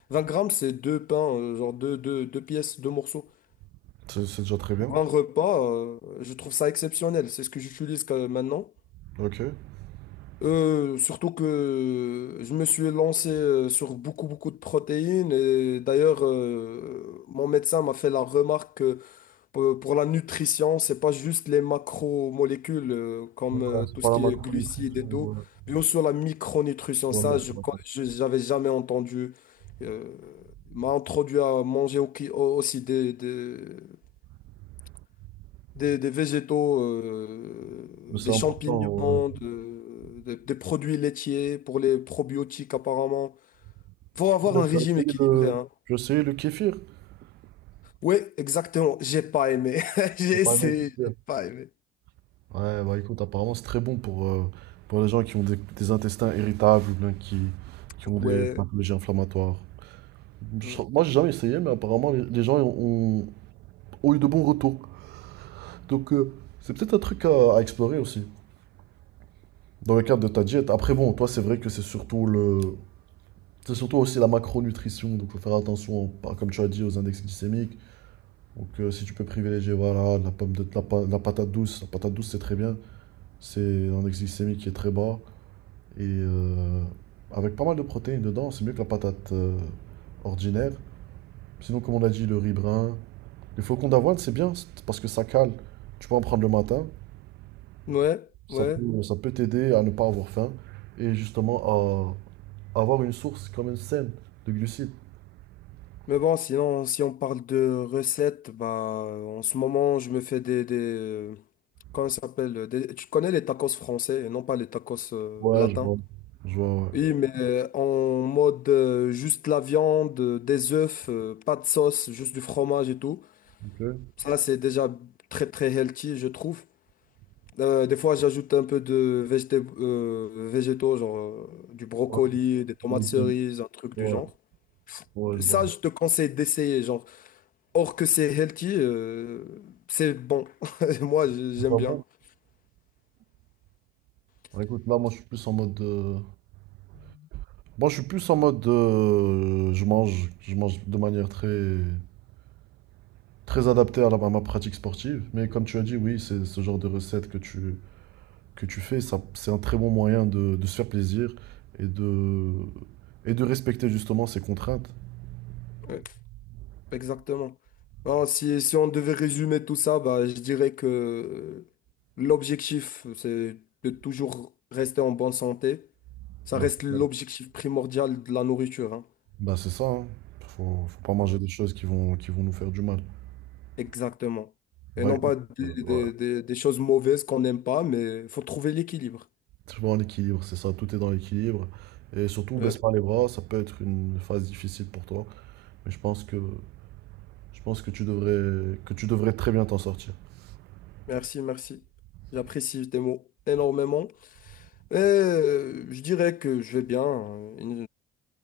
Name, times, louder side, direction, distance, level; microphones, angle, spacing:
voice 1, 0.1-3.3 4.9-8.7 10.4-19.2 19.5-25.3 25.7-29.3 29.8-34.0 35.8-43.3 44.2-45.7 48.0-50.9 51.3-51.7 58.2-58.6 60.6-60.8 97.9-98.8 106.1-111.4 111.9-115.9 116.9-123.3 124.2-126.6 127.6-134.3 134.9-137.3 137.7-141.9 147.0-147.3 165.9-166.0 166.9-167.5 168.0-171.6 172.2-175.9 176.5-179.0 181.2-181.4 183.8-184.5 185.0-189.2 192.6-192.8 201.1-201.8 202.3-204.1 204.5-204.6 204.9-207.9, left 11 dB, 55° left, 0.8 m, -27 dB
voice 2, 4.1-5.0 9.1-10.4 23.5-25.4 27.1-27.6 38.1-39.2 44.5-45.6 45.9-46.9 50.4-51.1 52.5-60.0 60.4-63.3 64.0-68.4 69.8-72.8 73.7-77.8 78.6-82.9 83.4-85.2 86.0-87.0 87.3-91.0 91.6-95.7 96.1-97.0 98.5-102.2 102.7-104.2 104.5-105.0 115.4-116.0 116.4-117.0 123.6-124.1 132.1-132.2 132.9-133.3 134.0-134.3 135.2-135.7 141.6-142.0 144.5-146.3 147.3-147.4 147.8-152.0 153.5-157.8 158.6-162.9 163.2-165.9 176.5-177.0 179.4-183.2 185.0-185.3 185.6-186.1 189.7-195.4 195.9-196.6 197.7-200.2, right 17 dB, 75° right, 0.6 m, -26 dB
cardioid pair, 110°, 17 cm